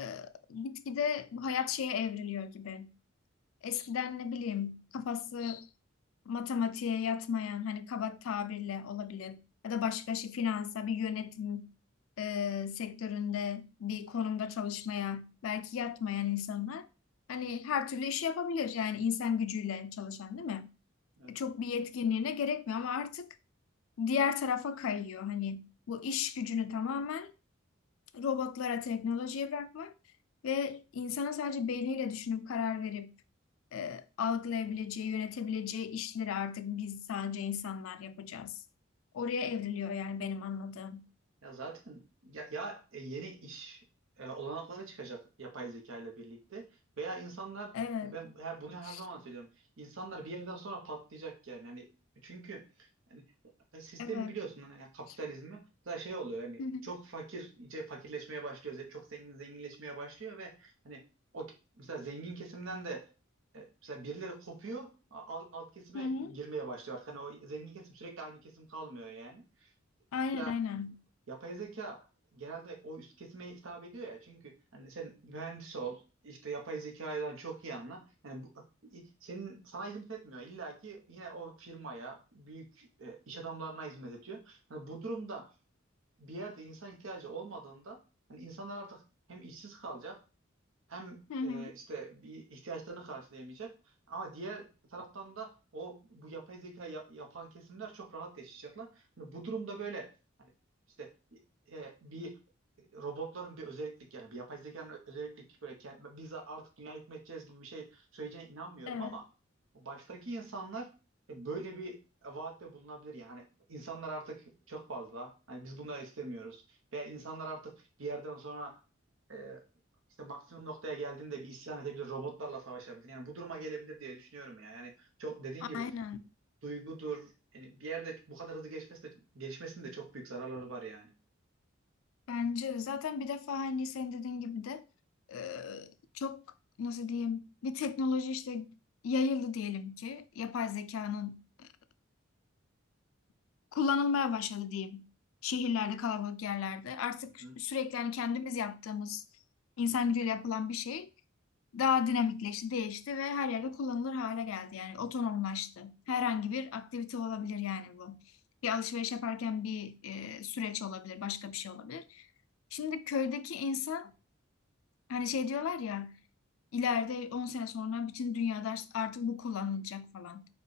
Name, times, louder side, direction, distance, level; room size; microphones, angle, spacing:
voice 1, 0.0-2.9 3.6-5.7 6.3-11.7 12.2-16.9 17.3-20.7 21.3-23.3 24.0-27.3 28.1-29.9 30.4-33.1 33.7-38.6 39.1-41.1 47.7-48.1 48.9-49.0 54.0-54.3 56.6-56.9 65.9-66.4 70.1-71.0 91.3-91.7 108.9-109.2 125.7-126.2 132.3-134.8 135.3-136.4 136.8-138.7 139.0-141.7 143.7-145.1 145.4-149.2 149.8-151.1 151.7-158.2 158.6-162.3 162.7-164.1 165.1-166.2 166.7-170.5, left 6 dB, 90° left, 0.4 m, -34 dB
voice 2, 41.4-43.8 44.2-46.6 47.0-49.5 49.8-51.9 52.2-53.2 53.7-61.0 61.3-63.1 63.5-69.7 70.4-70.5 71.3-72.1 72.3-78.6 78.9-85.5 86.2-88.0 88.3-89.0 89.3-90.2 90.9-93.7 94.1-100.1 101.0-101.4 101.7-102.4 102.8-109.2 109.7-110.9 111.3-117.7 118.0-118.8 119.3-119.6 120.2-125.8 126.6-131.1 147.4-147.6, right 3 dB, 75° right, 0.9 m, -43 dB
4.3 x 2.3 x 3.3 m
head